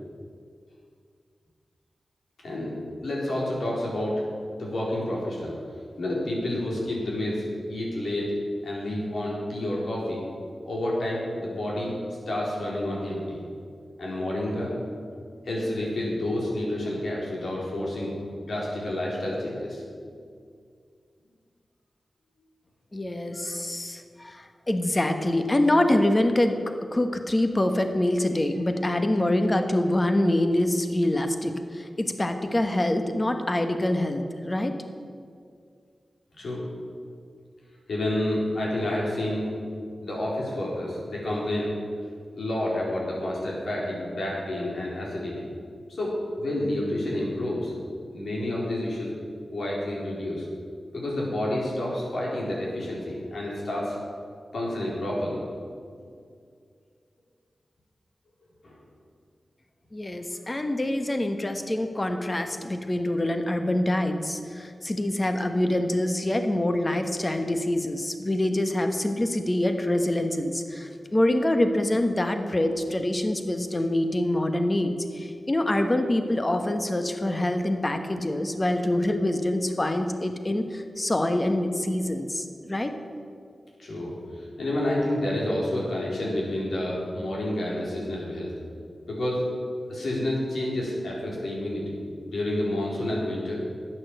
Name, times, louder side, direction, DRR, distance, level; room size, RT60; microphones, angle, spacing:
voice 1, 3.0-4.2 4.6-5.5 6.0-8.3 8.6-12.0 12.3-13.4 14.0-14.7 15.2-19.8 36.4-36.6 37.9-39.5 40.0-41.7 42.3-45.5 45.9-47.7 48.1-49.2 49.5-50.5 50.9-54.0 54.5-55.4 58.6-58.8 83.8-88.5 89.1-89.4 89.9-92.0 92.2-93.6, left 1 dB, 80° left, -4 dB, 4.2 m, -29 dB
voice 2, 22.9-26.6 26.9-34.7 59.9-82.9, left 1 dB, 30° left, 6 dB, 1.3 m, -25 dB
12.0 x 8.9 x 7.8 m, 2.2 s
wide cardioid pair, 70°, 0 cm